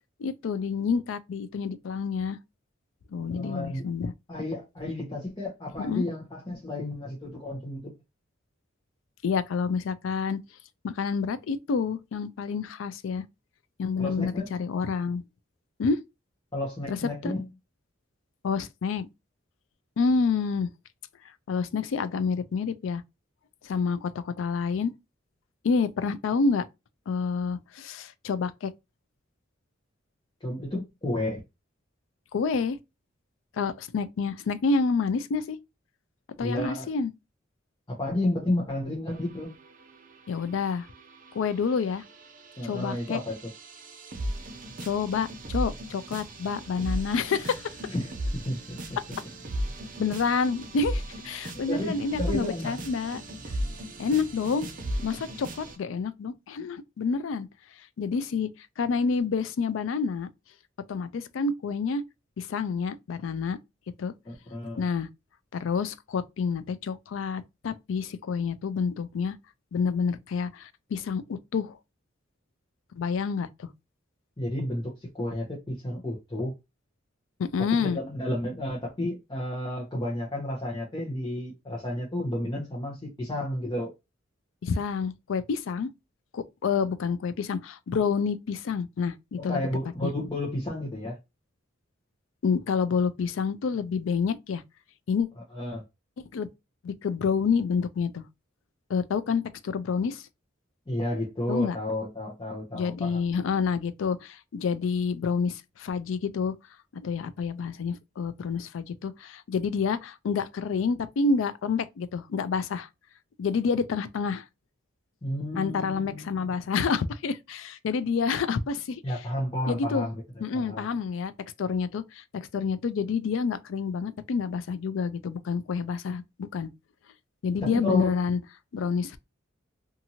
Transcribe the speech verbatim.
Itu dinyingkat di itunya di pelangnya. Tuh, jadi lebih Selain Sunda. ai- iritasi teh apa aja Mm-mm. yang khasnya selain nasi tutuk oncom itu? Iya, kalau misalkan makanan berat itu yang paling khas ya, yang Kalau benar-benar snacknya, dicari orang. Hmm? kalau Resep tuh, snack-snacknya, oh snack. Hmm, kalau snack sih agak mirip-mirip ya sama kota-kota lain. Ini pernah tahu nggak eh, coba cake coba itu kue. kue? Kalau snacknya, snacknya yang manis nggak sih? Atau yang Ya asin? apa aja yang penting makanan ringan gitu. Ya udah, kue dulu ya. Coba Nah, itu cake, apa itu? coba cok, coklat, bak, banana. Beneran, beneran ini aku nggak Seriusan? bercanda. Enak dong. Masa coklat gak enak dong? Enak, beneran. Jadi sih, karena ini base-nya banana, otomatis kan kuenya pisangnya banana gitu. Heeh. Nah, terus coating nanti coklat. Tapi si kuenya tuh bentuknya bener-bener kayak pisang utuh. Kebayang nggak tuh? Jadi bentuk si kuahnya teh pisang utuh, tapi ke Mm-mm. dalam eh, tapi eh, kebanyakan rasanya teh di rasanya tuh dominan sama si pisang gitu. Pisang, kue pisang, ku- eh, bukan kue pisang, brownie pisang. Nah, Oh, gitu kayak lebih bo- tepatnya. bolu bolu pisang gitu ya. Mm, Kalau bolu pisang tuh lebih banyak ya. Ini Heeh. lebih ke brownie bentuknya tuh. Eh, tahu kan tekstur brownies? Iya gitu, Tahu nggak? tahu tahu tahu tahu Jadi, paham. eh, nah gitu. Jadi brownies fudgy gitu. Atau ya apa ya bahasanya eh, brownies fudgy itu. Jadi dia nggak kering tapi nggak lembek gitu. Nggak basah. Jadi dia di tengah-tengah antara lembek Hmm, sama basah. Apa ya? Jadi dia apa sih? ya paham Ya paham gitu. paham gitu deh, Mm-mm, paham. paham ya teksturnya tuh. Teksturnya tuh jadi dia nggak kering banget tapi nggak basah juga gitu. Bukan kue basah. Bukan. Jadi Tapi dia kalau beneran brownies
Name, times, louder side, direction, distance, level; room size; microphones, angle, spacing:
voice 1, 0.2-2.4 3.1-4.1 5.8-6.0 9.2-10.4 10.8-13.2 13.8-15.2 15.8-16.0 16.9-17.0 17.2-17.4 18.4-19.1 20.0-20.7 21.5-23.0 23.6-24.9 25.6-26.6 27.1-28.7 32.3-32.8 33.5-35.6 36.4-37.1 40.3-40.9 41.3-42.0 42.6-43.2 44.8-47.7 50.0-53.2 54.0-57.5 58.0-58.5 58.8-60.3 60.9-62.0 62.4-63.6 64.0-64.1 64.8-65.1 65.5-69.4 69.7-71.8 73.0-73.7 77.4-78.0 84.6-85.9 86.3-89.6 90.0-90.1 92.4-94.6 95.1-95.3 96.2-96.5 96.8-98.2 98.9-100.2 101.5-101.8 102.7-106.5 106.9-112.9 113.4-114.4 115.6-119.0 119.7-120.1 120.4-121.3 121.6-126.7 127.4-128.4 128.7-129.2, left 5 dB, 70° left, 0.4 m, -28 dB
voice 2, 3.3-3.8 4.3-7.9 14.0-14.5 16.5-17.5 30.4-31.4 36.4-36.9 37.9-39.5 42.6-43.5 47.9-48.8 51.7-52.8 64.3-64.8 74.4-76.5 77.8-83.9 89.4-91.2 95.5-95.8 100.9-103.2 115.2-116.6 119.0-120.9 127.6-128.2, left 1 dB, 25° left, 0.8 m, -32 dB
sound 1, 39.1-55.8, right 1 dB, 45° right, 0.6 m, -37 dB
2.7 x 2.5 x 2.8 m
head